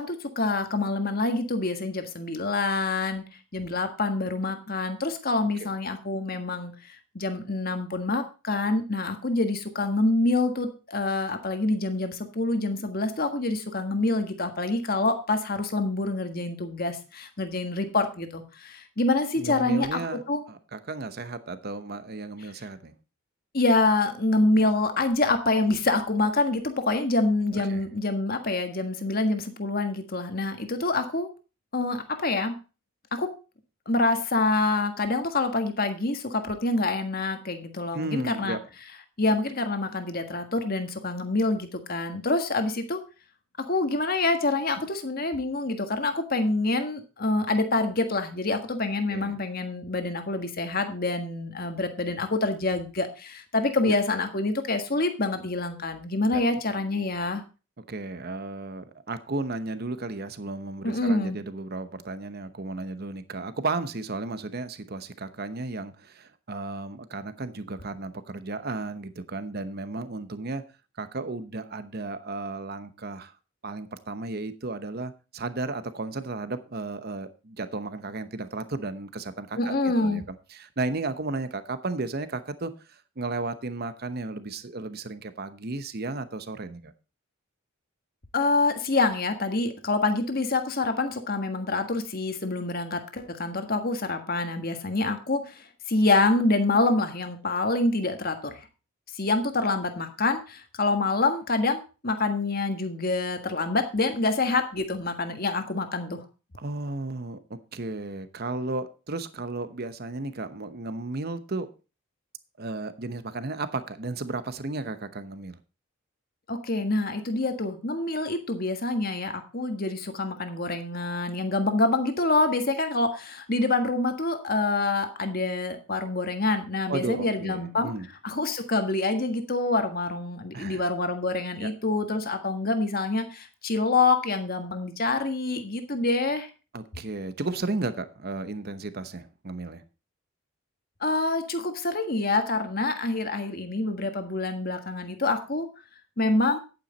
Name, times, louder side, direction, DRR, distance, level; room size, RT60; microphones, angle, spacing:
voice 1, 0.0-3.2 3.5-20.0 20.3-20.4 23.5-31.3 31.7-32.5 33.1-33.3 33.9-38.6 39.2-43.0 43.7-57.4 60.8-61.4 79.6-80.2 88.3-98.5 99.1-106.2 116.5-127.9 128.2-136.5 141.0-145.7 146.2-146.6, left 2 dB, 45° left, 7 dB, 1.6 m, -26 dB
voice 2, 19.4-22.9 27.5-27.8 37.9-38.6 49.1-49.4 53.9-54.0 56.3-56.4 57.9-70.6 71.0-73.3 73.6-86.9 106.6-111.7 112.6-115.6 126.9-128.1 130.5-130.8 131.6-131.7 136.7-139.8, right 3 dB, 45° right, 12 dB, 0.9 m, -34 dB
10.5 x 9.1 x 4.0 m, 0.32 s
head